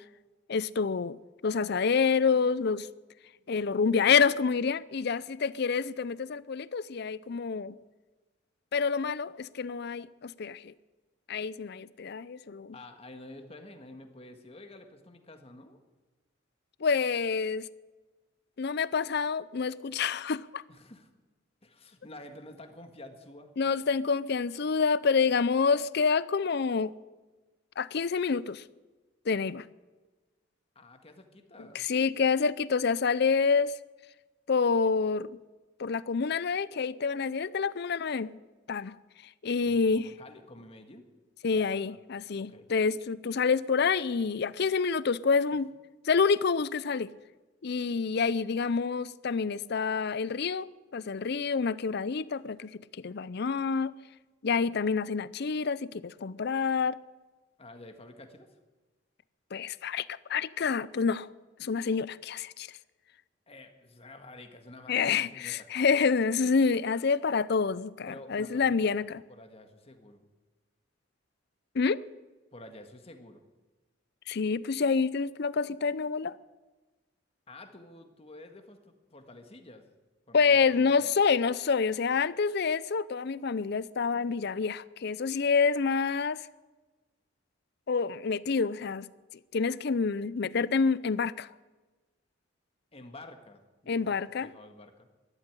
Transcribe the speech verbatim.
esto, los asaderos, los, eh, los rumbeaderos, como dirían, y ya si te quieres, si te metes al pueblito, sí hay como... Pero lo malo es que no hay hospedaje. Ahí sí no hay hospedaje, solo... Ah, ahí no hay hospedaje y nadie me puede decir, oiga, le presto mi casa, ¿no? Pues no me ha pasado, no he escuchado. La gente no está confianzúa. No está en confianzuda, pero digamos queda como a quince minutos de Neiva. Ah, queda cerquita. Sí, queda cerquita, o sea, sales por, por la Comuna nueve, que ahí te van a decir, esta es la Comuna nueve, tan. Como, como Y Cali, como Medellín. sí, ahí, así. Ok. Entonces tú, tú sales por ahí y a quince minutos coges un... Es el único bus que sale. Y ahí, digamos, también está el río, pasa el río, una quebradita para que si te quieres bañar. Y ahí también hacen achiras si quieres comprar. Ah, ¿ya hay fábrica de chiles? Pues fábrica, fábrica. Pues no, es una señora que hace achiras. Eh, es una marica, es una marica, una señora. Sí, hace para todos acá. A Pero, pero veces la por envían allá, acá. por allá, eso es seguro. ¿Mm? Por allá, eso es seguro. Sí, pues sí, ahí tienes la casita de mi abuela. Ah, tú, tú eres de Fort- Fortalecillas, Pues Fortalecillas. no soy, no soy. O sea, antes de eso, toda mi familia estaba en Villavieja, que eso sí es más o, metido. O sea, sí, tienes que mm, meterte en, en barca. En barca. En Nunca había barca. escuchado el barca.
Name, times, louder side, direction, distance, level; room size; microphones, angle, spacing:
voice 1, 0.5-1.2 1.4-2.9 3.5-7.8 8.7-10.7 11.3-12.7 16.8-17.7 18.6-20.6 23.6-26.9 27.8-28.6 29.3-29.6 31.6-33.7 34.5-35.4 35.8-38.4 38.7-39.0 39.4-40.1 41.4-45.7 46.0-47.1 47.6-53.9 54.4-57.0 59.5-61.3 61.6-62.7 64.9-69.2 71.7-72.0 74.3-76.4 80.3-86.4 87.9-89.1 89.5-91.5 93.9-94.5, left 5 dB, 55° left, 0.5 m, -27 dB
voice 2, 12.7-15.8 20.7-21.1 21.6-23.6 30.7-31.8 32.1-32.2 39.5-41.0 41.5-42.0 42.5-42.7 57.6-58.6 63.5-65.7 68.0-69.0 69.3-70.3 72.5-73.4 77.5-79.9 80.3-81.1 92.9-95.1, left 1 dB, 30° left, 1.7 m, -49 dB
13.0 x 11.5 x 9.9 m
head